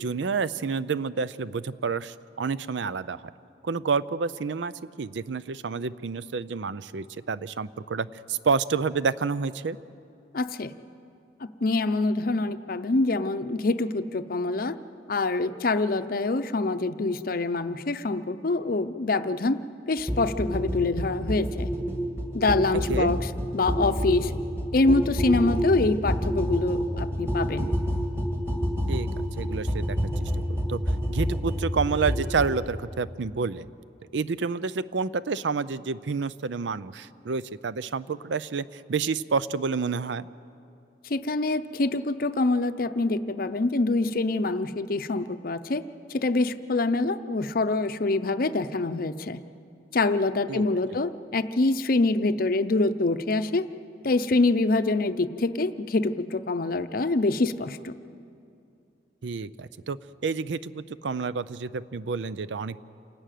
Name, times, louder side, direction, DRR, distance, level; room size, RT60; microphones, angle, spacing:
voice 1, 0.0-3.2 3.6-4.7 5.0-9.8 22.9-23.1 28.9-29.1 29.4-30.8 31.1-33.7 34.1-40.3 50.5-51.0 59.2-60.0 60.2-62.8, right 5 dB, 75° right, 16 dB, 0.5 m, -29 dB
voice 2, 10.3-10.7 11.6-14.7 15.1-19.6 19.9-21.7 22.3-23.2 23.5-24.3 24.7-27.7 41.1-45.8 46.1-49.4 49.9-53.7 54.0-57.9, left 2 dB, 50° left, 11 dB, 0.6 m, -25 dB
sound 1, 20.1-32.6, equal, 15° right, 2.1 m, -28 dB
28.0 x 11.5 x 9.2 m, 2.6 s
head